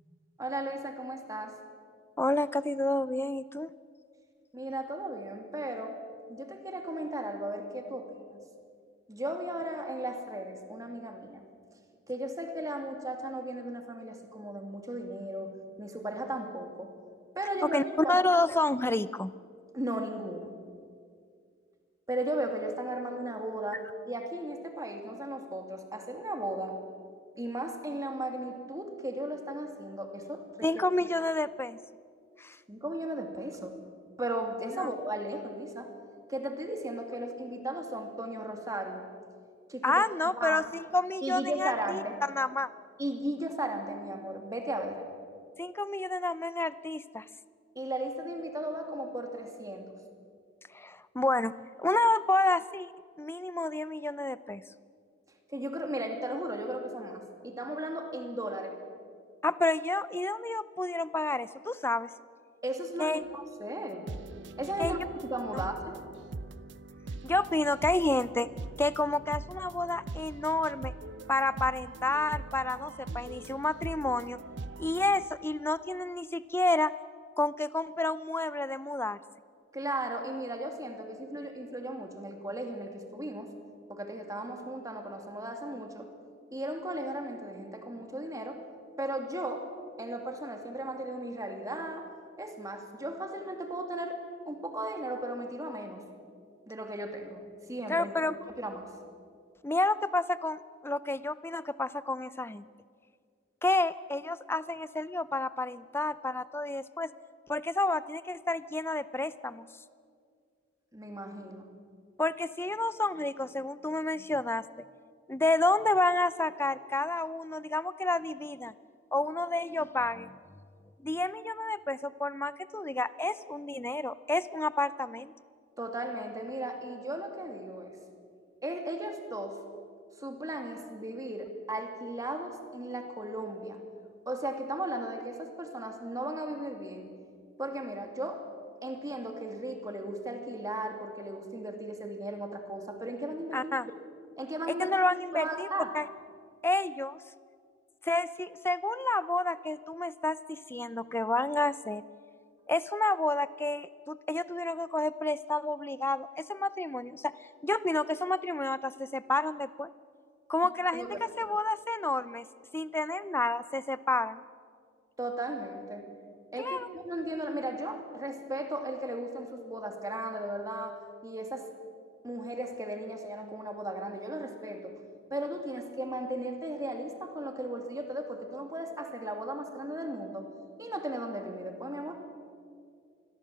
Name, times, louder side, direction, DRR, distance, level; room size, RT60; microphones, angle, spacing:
voice 1, 0.4-1.5 4.5-6.0 6.3-8.4 9.1-11.4 12.1-15.5 15.8-16.9 17.4-18.2 19.7-20.6 22.1-26.8 27.4-30.7 32.7-33.7 34.2-35.9 36.3-39.1 39.7-40.0 40.4-40.6 41.2-42.1 43.0-45.0 47.7-49.9 55.5-58.7 62.6-64.0 64.6-65.0 65.3-66.0 79.7-83.5 83.9-86.1 86.5-88.6 89.0-89.7 90.0-92.1 92.4-94.2 94.5-96.0 96.7-97.4 97.7-98.1 98.6-98.9 110.9-111.7 125.8-128.0 128.6-129.6 130.2-133.8 134.3-137.1 137.6-138.4 138.8-143.7 144.4-144.9 145.3-145.9 160.9-161.2 165.2-166.1 166.5-171.0 171.2-171.7 172.2-174.9 175.3-180.5 180.8-182.2, right 1 dB, 20° right, 4 dB, 2.5 m, -36 dB
voice 2, 2.2-3.7 17.6-19.3 30.6-31.8 32.4-32.6 34.7-34.9 39.8-42.0 42.3-42.7 45.6-47.2 50.7-52.9 53.2-54.6 59.4-62.1 63.0-63.2 64.8-65.0 65.5-65.6 67.2-68.5 68.8-70.9 71.3-74.4 74.8-76.9 77.4-79.2 97.9-98.3 99.6-102.7 103.6-107.1 107.5-109.7 112.2-114.6 115.3-118.7 119.1-120.4 121.0-125.3 143.5-143.9 144.8-145.7 145.9-146.0 146.6-147.2 148.0-152.0 152.7-157.3 157.6-159.9 160.5-161.1 161.4-162.5 162.7-164.4 166.6-166.9, left 2 dB, 15° left, 16 dB, 0.5 m, -30 dB
sound 1, 63.9-75.3, right 2 dB, 70° right, 0.8 m, -42 dB
27.0 x 21.5 x 7.5 m, 2.2 s
head